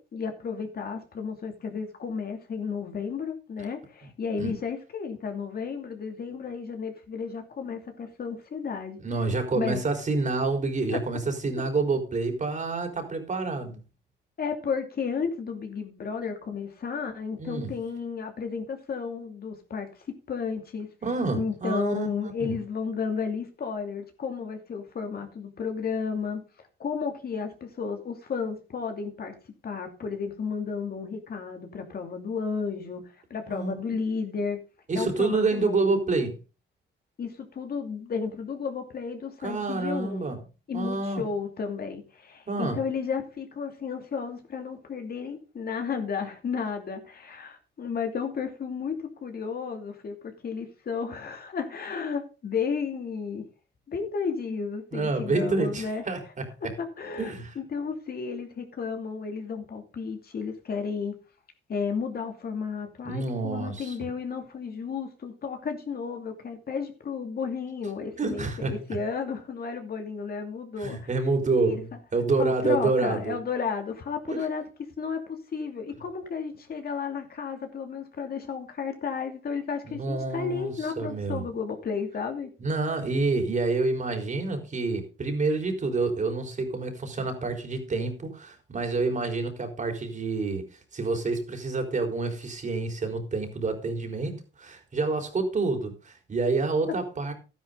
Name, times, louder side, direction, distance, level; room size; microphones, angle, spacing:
voice 1, 0.0-9.0 9.5-9.8 10.9-11.0 14.4-20.9 21.3-26.4 26.8-29.4 29.6-33.0 33.3-34.6 34.9-36.0 37.2-40.3 40.7-53.4 53.9-56.0 56.8-61.1 61.7-71.1 71.6-71.8 72.4-74.6 75.0-82.5, left 5 dB, 50° left, 2.8 m, -33 dB
voice 2, 9.0-13.8 17.4-17.7 21.0-22.5 33.5-33.7 34.9-36.4 39.4-40.4 40.7-41.2 42.5-42.8 54.9-56.7 57.2-57.5 63.0-64.1 68.2-69.0 70.8-73.4 74.3-74.5 79.9-81.5 82.6-97.3, right 3 dB, 40° right, 4.2 m, -28 dB
12.5 x 10.5 x 4.0 m
cardioid pair, 90°, 20 cm